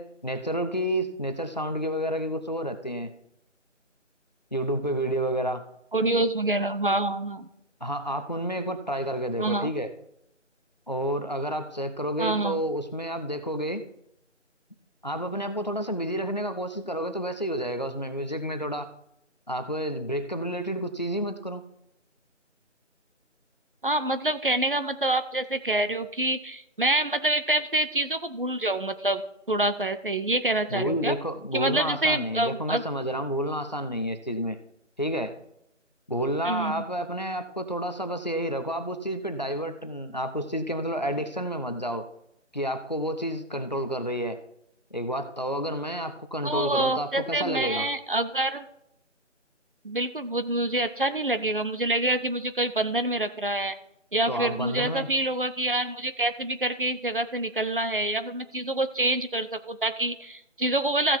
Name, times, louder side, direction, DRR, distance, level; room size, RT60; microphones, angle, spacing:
voice 1, 0.0-3.1 4.5-5.6 7.8-9.9 10.9-13.8 15.0-18.9 19.5-21.6 30.7-34.6 35.0-35.4 36.1-42.0 42.5-44.4 44.9-47.8 54.3-55.1, equal, 35° left, 8 dB, 0.7 m, -30 dB
voice 2, 5.9-7.5 9.4-9.7 12.2-12.6 23.8-29.2 29.5-31.2 31.5-32.8 36.4-36.8 46.4-48.6 49.8-53.7 54.1-61.2, right 1 dB, 45° right, 10 dB, 0.7 m, -26 dB
15.0 x 5.8 x 4.5 m, 0.77 s
figure-of-eight pair, 170°, 37 cm